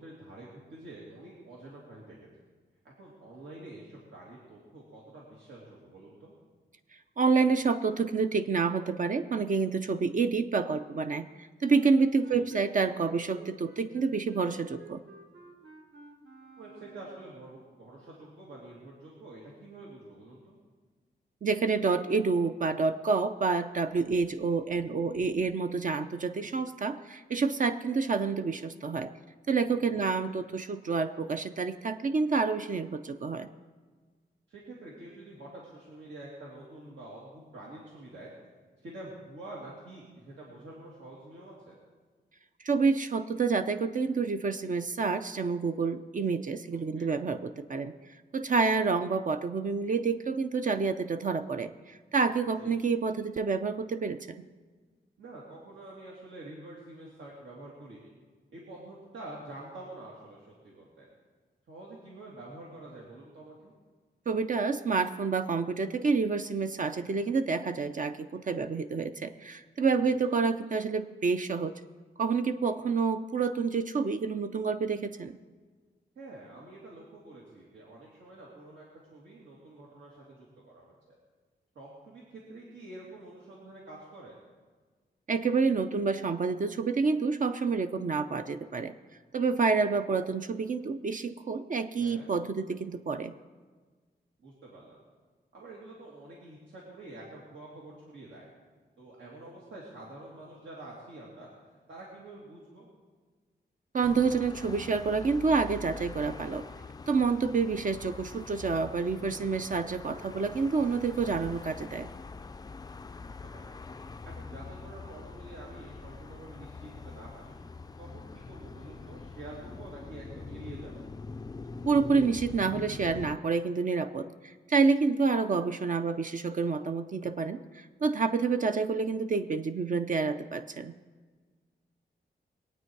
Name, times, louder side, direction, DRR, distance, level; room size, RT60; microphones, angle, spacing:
voice 1, 0.0-2.3 3.0-6.3 12.3-12.4 16.6-20.6 29.9-30.2 34.5-38.3 38.8-41.8 46.7-47.1 52.6-52.7 55.2-58.1 58.5-61.1 61.7-63.7 70.0-70.2 76.1-78.8 79.1-81.2 81.7-84.4 92.0-92.3 94.4-95.0 95.5-98.5 99.0-102.9 113.3-113.8 114.2-117.6 118.0-121.1, right 2 dB, 85° right, -5 dB, 2.7 m, -47 dB
voice 2, 7.2-15.0 21.4-29.1 29.5-33.5 42.6-47.9 48.3-54.4 64.3-71.8 72.2-75.4 85.3-88.9 89.3-93.3 103.9-106.6 107.1-112.1 121.9-130.9, right 4 dB, 45° right, 8 dB, 0.5 m, -28 dB
Wind instrument woodwind instrument, 11.6-17.4, right 3 dB, 70° right, 2.0 m, -53 dB
sound 1, 104.0-123.4, left 4 dB, 20° left, 0.4 m, -44 dB
23.0 x 9.0 x 4.7 m, 1.4 s
wide cardioid pair, 135°, 18 cm